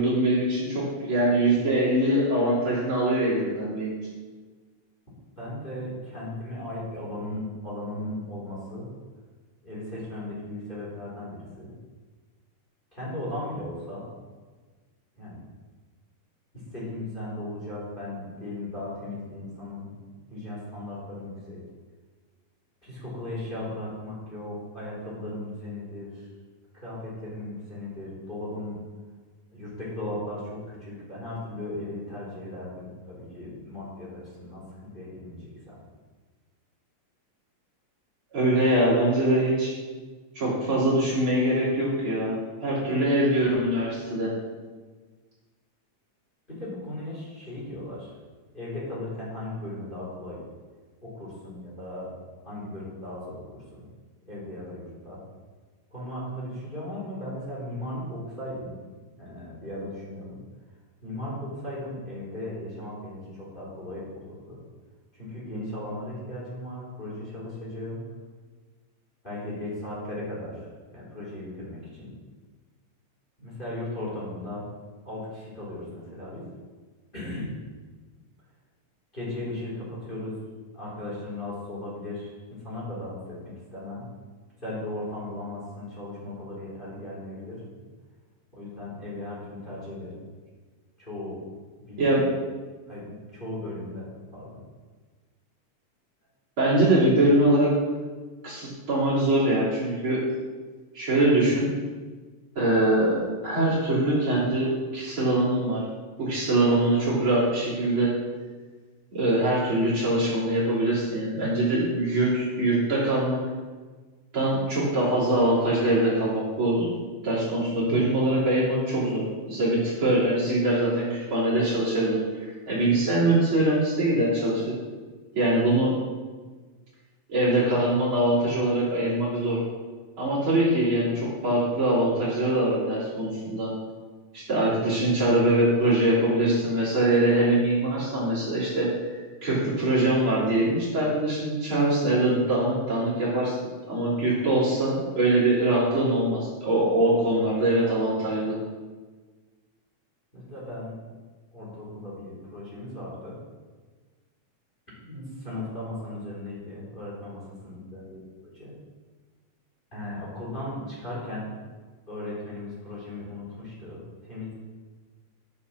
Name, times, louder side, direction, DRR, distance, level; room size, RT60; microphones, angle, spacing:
voice 1, 0.0-3.9 38.3-39.7 40.4-42.4 42.6-44.3 92.0-92.2 96.6-97.7 98.4-100.2 100.9-101.7 102.6-105.8 106.2-108.1 109.1-113.4 114.3-116.9 117.2-124.6 125.4-125.9 127.3-129.6 130.2-133.7 134.3-143.6 143.9-148.5, right 1 dB, 40° right, -9 dB, 3.9 m, -23 dB
voice 2, 5.4-8.9 9.6-11.7 12.9-14.0 15.2-15.4 16.7-19.9 20.2-21.6 22.8-26.3 26.7-28.8 29.5-35.8 46.5-48.2 48.5-50.4 51.0-52.1 52.4-53.8 54.3-55.2 55.9-58.7 59.2-60.4 61.0-64.6 65.1-68.0 69.2-72.1 73.4-74.6 75.0-76.4 77.1-77.5 79.1-80.4 80.7-84.0 84.6-87.9 88.5-90.2 91.0-91.4 91.9-92.2 92.9-94.6 150.3-151.0 151.5-153.4 155.0-158.7 159.9-161.4 162.1-164.5, left 1 dB, 15° left, -7 dB, 3.8 m, -37 dB
11.0 x 6.8 x 6.3 m, 1.4 s
omnidirectional pair, 3.5 m